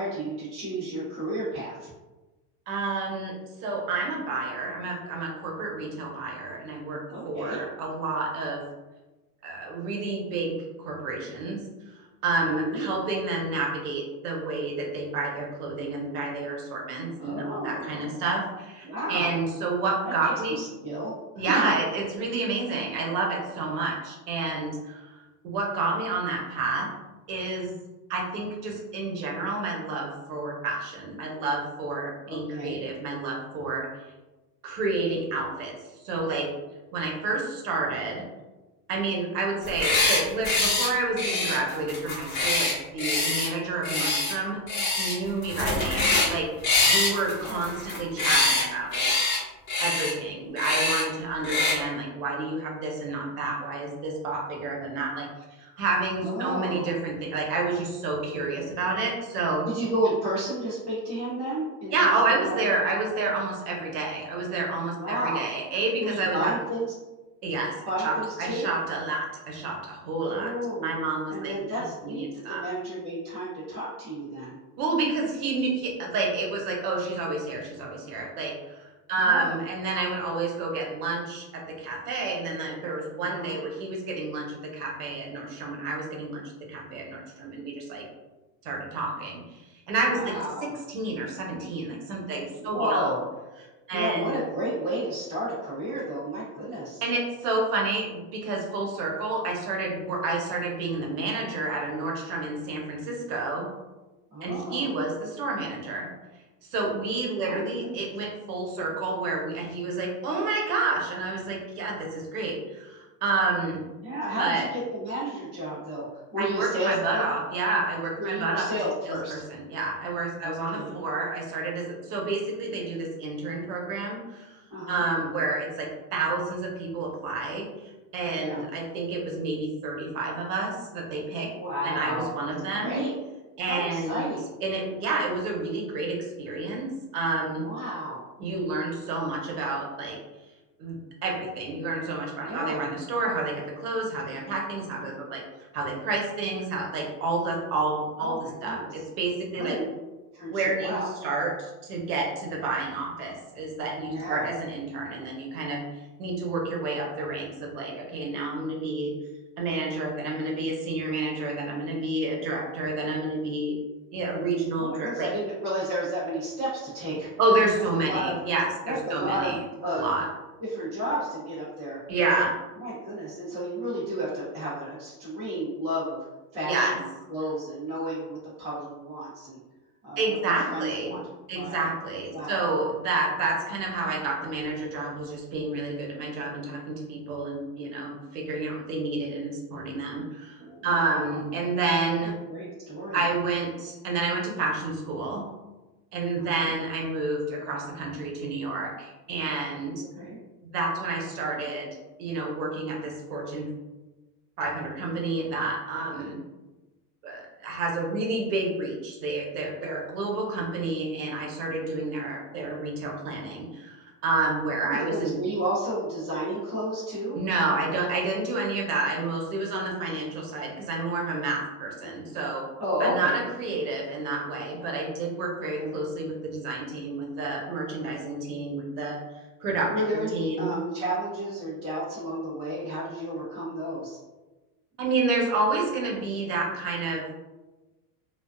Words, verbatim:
you to choose your career path? Um, so I'm a buyer. I'm a I'm a corporate retail buyer, and I work Okay. for a lot of uh, really big corporations, um, Mhm. helping them navigate the way that they buy their clothing and buy their assortments and all that kind of Oh, stuff. wow. And so what That got takes some me skill. yeah, it, it's really amazing. I love it so much. And what got me on that path is I think just in general, my love for fashion, my love for being Okay. creative, my love for creating outfits. So, like, when I first started, I mean, I would say so lit before I was even graduated from high school, like, the manager of Nordstrom knew me by name. Like, we were constantly chatting about everything. I wanted to understand, like, why do you have this and not that? Why is this bot bigger than that? Like, having so many Oh. different things. Like, I was just so curious about it. So, Did you go in person to speak to him then and yeah, oh, I actually was have there I was there almost every day. I was there almost every wow. day. A, Were because you I would have buying things yes, I buying shopped things I too? shopped a lot. I shopped a whole lot. My Oh, mom was and like, then "You that's neat need that the stuff." manager made time to talk to you then. Well, because he knew he like, it was like, "Oh, she's always here, she's always here." Like, um, Oh, and then I would always go get lunch at the cafe, and then, like, there was one day uh-huh. where he was getting lunch at the cafe at Nordstrom, and I was getting lunch at the cafe at Nordstrom, and we just, like, started talking. And I was, like, Wow. sixteen or seventeen, like, something like, so young. Whoa. Yeah, what And a great way to start a career though, my goodness. And it's so funny because full circle, I started wor I started being the manager at a Nordstrom in San Francisco, and he Oh, was the store manager. So we my literally it goodness. went full circle where we he was like, "Oh my gosh," and I was like, "Yeah, this is great." Um, Yeah, how did you but get the manager job though? Were I you a worked my butt off. salesperson? Yeah, I worked So my you butt were off as a sales first. salesperson. Yeah, I was I was on the Okay. floor. I started as a so basically they do this intern program, Uh-huh. um, where it's like thousands of people apply. Yeah. And I think it was maybe thirty-five of us that they picked, and I was Wow, one of that's them. great. How And exciting. and it yeah, it was a really great experience. Um, Wow. you learned so much about like v- everything. You learned so much about how they Yeah. run the store, how they get the clothes, how they unpack things, how to like how they price things, how like all the all all Oh the my stuff. goodness. It's basically What like an internship. where you Wow. start to get to the buying office is that you start Yeah. as an intern and then you kind of need to work your way up the ranks of like, okay, now I'm going to be a manager, then I'm going to be a senior manager, then I'm going to be a director, then I'm going to be yeah, a Oh regional my dir- goodness, I like didn't realize there was that many steps to take. oh, there's so That's a lot many. of Yes, there's that's a so lot of, many. It's a uh, lot. different jobs to get up there. Yeah. My goodness, and so you really do have to have an extreme love of fashion and Yes. clothes and knowing what the public wants and, uh, what the trends Exactly. want to buy. Exactly. Wow. So that that's kind of how I got the manager job was just being really good at my job and talking to people and, you know, figuring out what they needed and supporting them. Um, Wow. and What then a great story. I went and then I went to fashion school and Uh-huh. then I moved across the country to New York. And Okay. that's when I started, you know, working at this Fortune five hundred company that um has a really big reach. They they're they're a global company, and I started doing their their retail planning, um, where Oh I my was goodness, in. were you also designing clothes too? No, I don't. I didn't do any of that. I mostly was on the financial side because I'm more of a math person. So Oh, I'm not a okay. creative in that way, but I did work very Okay. closely with the design team, with the merchandising team, with the Were there production any, team. um, challenges or doubts along the way? How did you overcome those? I mean, there's always going to be that kind of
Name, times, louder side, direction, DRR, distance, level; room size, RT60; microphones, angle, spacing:
voice 1, 0.0-1.9 7.1-7.6 12.4-12.9 17.2-18.2 18.8-19.4 20.0-20.1 20.5-21.7 32.3-32.8 45.6-45.9 47.4-47.6 56.2-56.9 59.6-62.6 62.8-62.9 65.0-65.4 66.0-66.9 67.9-68.7 70.2-70.9 71.3-74.5 79.2-79.6 83.2-83.6 90.1-90.7 92.6-93.2 93.9-97.0 104.3-104.9 107.4-108.0 114.0-117.2 118.2-119.4 120.4-120.9 124.7-125.0 128.4-128.6 131.5-133.1 133.6-134.5 137.6-138.3 142.4-142.9 148.2-148.9 149.6-149.9 150.3-151.1 154.0-154.5 164.8-167.3 167.8-168.4 168.8-170.1 170.6-172.0 172.8-176.2 176.5-179.6 180.0-181.2 181.5-181.9 182.3-182.9 190.6-191.6 192.2-193.2 196.4-196.7 199.9-200.4 214.8-217.4 219.9-220.3 222.0-222.1 222.8-223.4 225.8-226.0 229.9-234.2, right 1 dB, 15° right, -11 dB, 0.5 m, -32 dB
voice 2, 2.7-3.3 3.6-7.0 7.2-8.6 9.4-11.6 11.9-20.6 21.4-25.2 25.4-26.9 27.3-27.7 28.1-33.9 34.6-35.7 36.0-36.5 36.9-38.2 38.9-44.6 45.0-46.5 46.9-49.1 49.8-55.3 55.6-59.7 61.9-66.5 67.4-67.8 68.0-70.5 70.8-71.5 72.0-72.6 74.8-86.4 86.7-88.1 88.6-89.6 89.9-90.3 90.9-93.1 93.9-94.4 97.0-103.7 104.4-106.1 106.7-113.8 114.4-114.7 116.4-118.7 119.1-124.6 124.9-127.7 128.1-131.5 131.8-133.0 133.6-134.3 134.6-137.7 138.4-140.2 140.8-145.4 145.7-149.8 150.5-150.9 151.2-155.8 156.2-159.1 159.6-163.7 164.1-165.3 167.4-169.6 169.9-170.3 172.1-172.5 176.6-177.0 180.2-181.2 181.5-192.3 193.1-195.4 196.1-199.9 200.7-201.9 202.2-203.7 204.6-206.4 207.2-215.3 217.3-222.6 223.0-229.2 229.6-230.8 235.0-237.3, right 3 dB, 80° right, 0 dB, 0.8 m, -29 dB
sound 1, 39.6-40.2 40.4-40.9 41.2-43.5 43.8-44.3 44.7-45.1 45.4-46.3 46.6-48.6 48.9-49.4 49.7-50.1 50.6-51.0 51.4-51.7, left 2 dB, 45° left, 1.0 m, -24 dB
2.4 x 2.2 x 2.4 m, 1.1 s
supercardioid pair, 160°, 46 cm